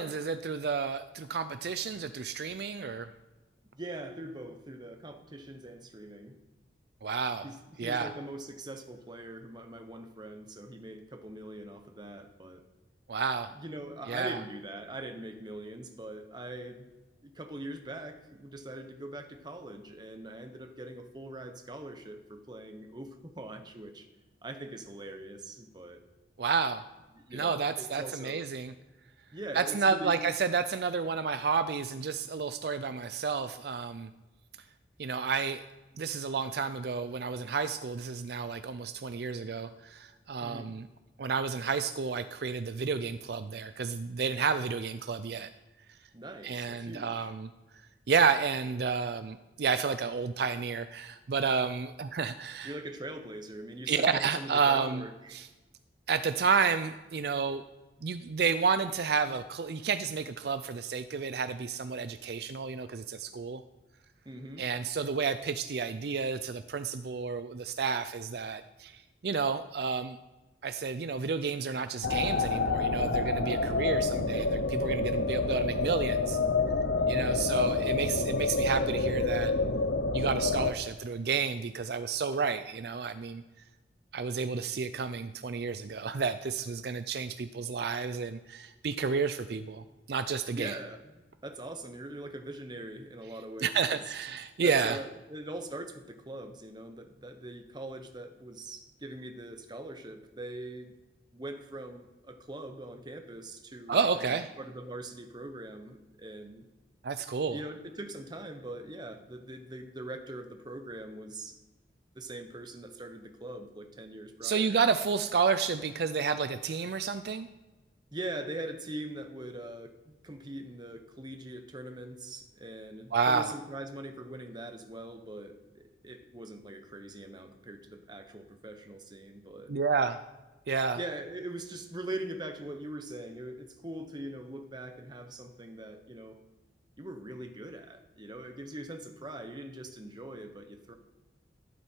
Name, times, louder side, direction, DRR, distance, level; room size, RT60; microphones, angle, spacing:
voice 1, 0.0-3.1 7.0-7.5 7.8-8.1 13.1-13.5 14.1-14.4 26.4-26.8 27.3-28.7 29.5-34.1 35.0-35.6 36.0-40.9 41.2-45.5 46.4-47.5 48.1-52.7 53.9-55.0 55.3-55.5 56.1-57.6 58.0-63.6 64.6-70.2 70.6-76.4 77.1-79.5 80.1-83.4 84.1-90.7 93.6-95.0 103.9-104.5 107.0-107.6 114.4-117.5 123.1-123.5 129.7-130.2 130.7-131.0, right 5 dB, 60° right, 11 dB, 0.4 m, -30 dB
voice 2, 3.7-6.4 7.4-12.7 13.5-16.9 17.2-24.1 24.4-26.0 27.1-28.5 29.3-30.2 40.4-40.7 46.1-47.3 52.6-55.4 64.2-64.7 76.9-77.4 90.5-94.0 94.6-101.0 101.3-106.7 107.5-111.6 112.1-114.8 118.1-129.7 131.0-136.4 137.0-140.9, right 1 dB, 25° right, 6 dB, 1.0 m, -42 dB
sound 1, 72.0-80.7, left 3 dB, 70° left, 0.9 m, -28 dB
12.5 x 11.0 x 4.5 m, 1.1 s
head